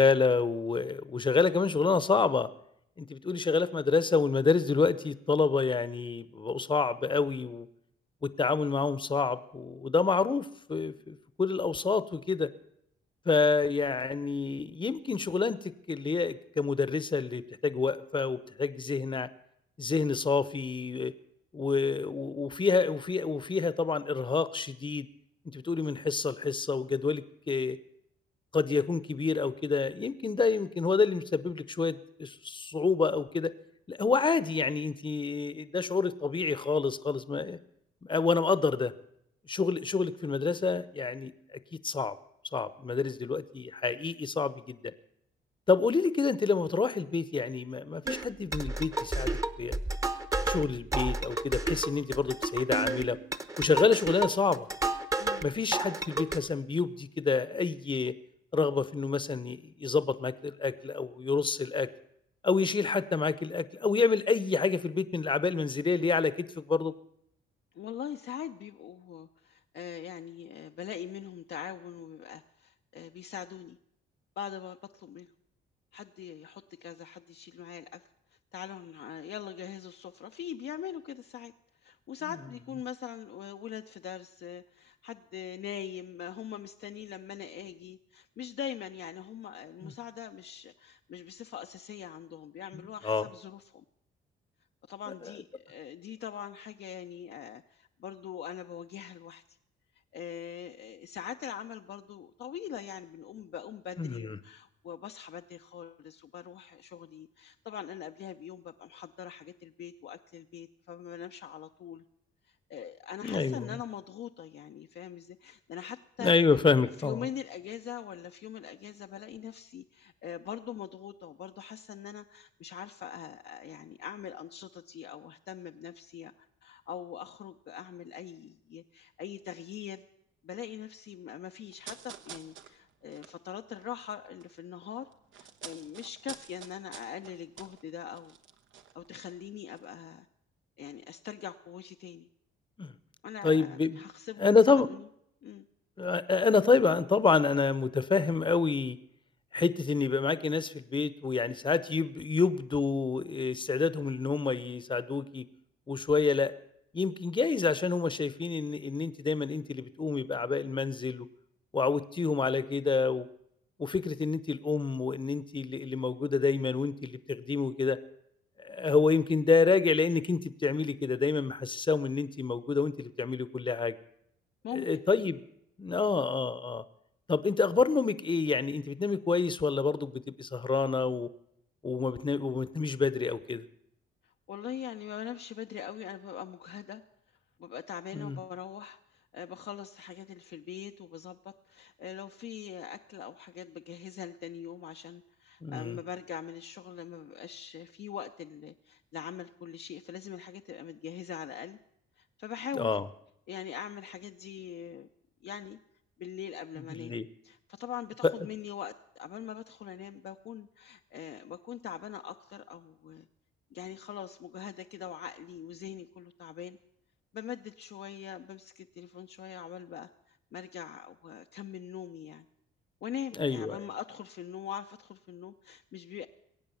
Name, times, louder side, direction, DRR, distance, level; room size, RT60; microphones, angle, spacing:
voice 1, 0.0-2.5 3.0-7.7 8.2-12.5 13.3-19.3 19.8-21.1 21.5-25.1 25.5-27.8 28.5-33.5 33.9-37.6 38.0-38.9 39.5-42.1 42.5-44.9 45.7-49.8 50.4-53.2 53.6-54.7 55.4-58.1 58.5-61.9 62.4-66.9 89.8-89.9 93.0-93.3 104.0-104.4 113.2-113.7 116.2-117.2 142.8-142.9 143.4-144.0 144.4-144.9 146.0-149.0 149.5-155.4 155.9-156.5 156.9-161.3 161.7-163.3 163.8-168.0 168.6-173.9 174.7-175.4 175.8-176.8 177.3-181.3 181.8-183.6 188.1-188.4 195.6-196.0 202.8-203.0 207.0-207.2 208.2-208.3 223.4-223.8, left 4 dB, 25° left, 15 dB, 0.8 m, -28 dB
sound 1, 48.1-55.5 55.7-56.4, right 2 dB, 15° right, 0.9 m, -32 dB
voice 2, 55.2-55.5 67.7-73.8 74.4-75.3 75.9-78.0 78.3-81.5 81.8-93.8 94.9-99.4 100.1-112.0 112.4-116.3 117.0-130.0 130.4-135.1 135.4-138.3 138.9-140.3 140.8-142.3 143.2-144.6 144.9-145.1 145.4-145.7 174.6-175.0 184.2-187.0 187.6-201.8 202.2-203.0 203.5-205.1 205.4-205.8 206.2-207.2 207.4-213.3 213.7-216.8 217.3-222.5 223.0-226.3, left 10 dB, 60° left, 5 dB, 0.6 m, -42 dB
Rapid Footsteps Upon Gravel, 131.7-134.6 134.8-139.5 139.7-139.9, right 8 dB, 75° right, 1.0 m, -49 dB
21.5 x 8.6 x 7.0 m, 0.75 s
cardioid pair, 90°, 20 cm